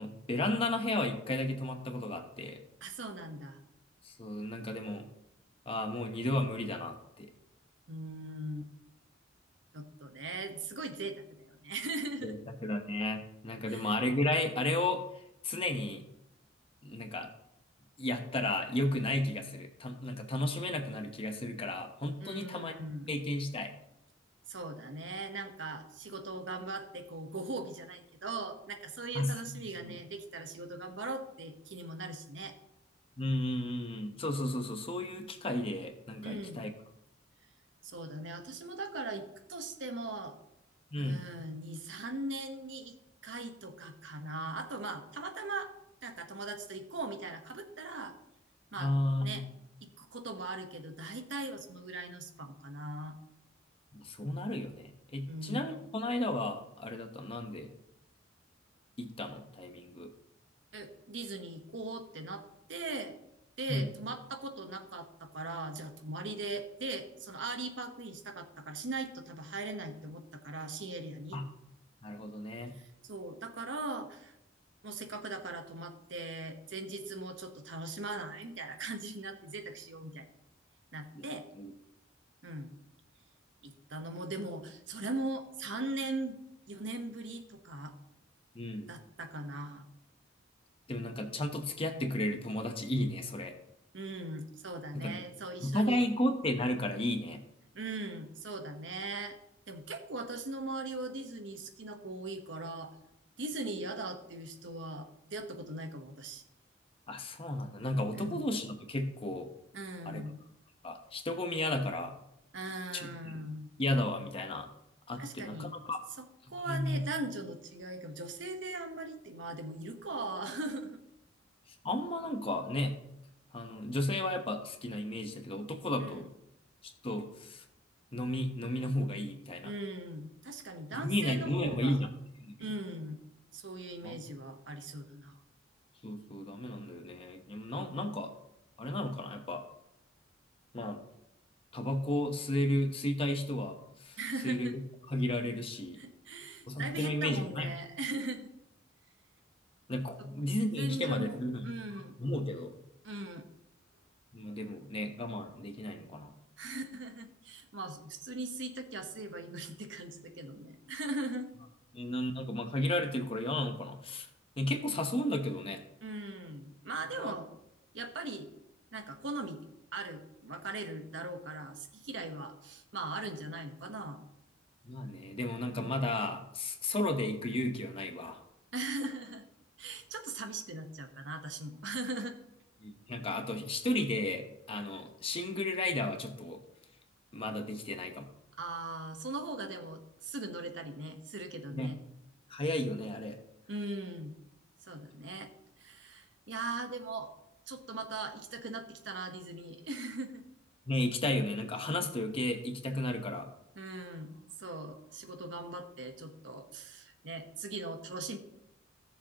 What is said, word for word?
ベランダの部屋はいっかいだけ泊まったことがあって、あ、そうなんだ。そう、なんかでも、ああ、もう二度は無理だなって。うーん。ちょっとね、すごい贅沢だよね。贅沢だね。なんかでもあれぐらい、あれを常になんかやったら良くない気がする。た、なんか楽しめなくなる気がするから、本う当にたまにん。経験したい。そうだね。なんか仕事を頑張ってこうご褒美じゃないけど、なんかそういう楽しみがね、できたら仕事頑張ろうって気にもなるしね。うんうんうん。そうそうそうそう、そういう機会でなんか行きたいうん。かな。そうだね。私もだから行くとしても、うん。うん、に、さんねんにいっかいとかかな。あとまあ、たまたまなんか友達と行こうみたいな被ったら、まあああ、ね、行くこともあるけど、大体はそのぐらいのスパンかな。そうなるよね。え、うちなみにん。この間はあれだったのなんで行ったのタイミング？え、ディズニー行こうってなって、で、泊うん。まったことなかったから、じゃあ泊まりで、で、そのアーリーパークインしたかったから、しないと多分入れないって思ったから、新エリアに。あ、なるほどね。そう、だから、もうせっかくだから泊まって、前日もちょっと楽しまないみたいな感じになって、贅沢しようみたいになって、うん、行ったのも、でも、それもさんねん、よねんぶりとかうん。だったかな。でもなんかちゃんと付き合ってくれる友達いいね、それ。うん、そうだなんか、ね。そう、一お緒に。互い行こうってなるからいいね。うん、そうだね。でも結構私の周りはディズニー好きな子多いから、ディズニー嫌だっていう人は出会ったことないかも、私。あ、そうなんだ。なんか男同士だと結構、うあれかな。ん。なんか人混み嫌だから、うちょっとん。嫌だわ、みたいな、あって、なかな確かに、か、そこはね、うん、男女の違いが、女性であんまりって、まあでもいるか。あんまなんかね、あの、女性はやっぱ好きなイメージだけど、男だと、うん。ちょっと、飲み、飲みの方がいいみたいな。うん。確かに男見えないと性の飲めばいいじゃん方が、って言うんだけうど、ん。そういうイメージあ、はありそうだな。そうそう、ダメなんだよね。でもな、なんか、あれなのかな、やっぱ、まあ、タバコ吸える、吸いたい人は吸える、限られるし、おだいぶ酒のイメージ減ったもがないのかんね。な。で、こディズニーに来てまです全然。るのにとかうん。思うけど、うん。まあ、でもね、我慢できないのかな。まあ、普通に吸いたきゃ吸えばいいのにって感じだけどね。えな、なんかまあ限られてるから嫌なのかな。ね、結構誘うんだけどね。うん。まあでも、やっぱり、なんか好みある、分かれるだろうから、好き嫌いは、まああるんじゃないのかな。まあね、でもなんかまだソソロで行く勇気はないわ。ちょっと寂しくなっちゃうかな、私も。なんかあと一人で、あの、シングルライダーはちょっとまだできてないかも。ああ、その方がでも、すぐ乗れたりね、するけどね。ね。早いよね、あれ。うん。そうだね。いやー、でも、ちょっとまた行きたくなってきたな、ディズニー。ね、行きたいよね。なんか話すと余計行きたくなるから。うん。そう。仕事頑張って、ちょっと、ね、次の楽しみ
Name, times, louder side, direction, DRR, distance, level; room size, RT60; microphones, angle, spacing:
voice 1, 0.0-2.6 4.0-5.1 5.7-7.3 12.2-15.0 15.4-16.0 16.8-17.3 18.0-23.7 29.1-29.4 33.2-36.7 40.9-41.3 48.8-49.4 53.9-57.7 59.0-60.1 63.7-63.9 71.3-71.5 72.0-72.8 81.2-81.3 81.6-81.7 88.5-88.9 90.9-93.6 94.9-95.2 95.6-97.4 107.1-109.5 110.0-110.3 110.8-112.1 112.9-113.4 113.8-114.7 115.1-116.0 116.7-117.1 121.8-123.0 123.5-126.3 126.8-127.6 128.1-129.7 130.9-132.1 132.4-132.5 134.0-134.2 136.0-138.3 138.8-139.6 140.7-141.0 141.7-144.2 144.4-146.0 146.7-147.7 149.9-151.7 152.0-152.8 154.3-156.3 161.9-164.3 164.6-165.8 167.2-167.3 174.8-178.4 182.8-186.6 187.3-188.3 191.7-191.9 192.5-193.4 200.9-203.5, left 1 dB, 30° left, 6 dB, 1.0 m, -34 dB
voice 2, 2.8-3.6 7.9-8.7 9.7-12.4 13.7-13.9 22.2-23.1 24.5-32.5 36.2-36.6 37.8-40.4 41.0-43.0 43.2-45.7 46.0-48.2 48.7-48.9 49.2-49.4 49.8-53.2 55.3-55.7 60.7-62.4 62.7-63.2 63.6-71.4 72.7-74.3 74.8-80.3 80.9-81.5 82.4-82.8 83.6-86.4 86.7-87.9 88.9-89.9 93.9-96.0 97.7-99.4 99.7-102.9 103.4-106.4 108.1-108.4 109.7-110.4 112.5-113.7 115.2-115.7 116.2-121.0 126.0-126.3 129.6-132.0 132.6-133.3 133.5-135.4 137.8-138.1 144.2-144.7 146.0-148.5 150.8-152.2 153.0-153.4 156.6-161.5 166.0-167.5 167.9-168.5 168.9-169.6 169.9-174.2 175.7-175.9 178.7-179.4 179.8-182.3 188.6-192.0 193.7-194.3 194.8-195.5 195.8-197.3 197.7-200.4 203.8-208.4, right 2 dB, 75° right, 6 dB, 1.1 m, -40 dB
16.5 x 6.8 x 2.9 m, 0.84 s
head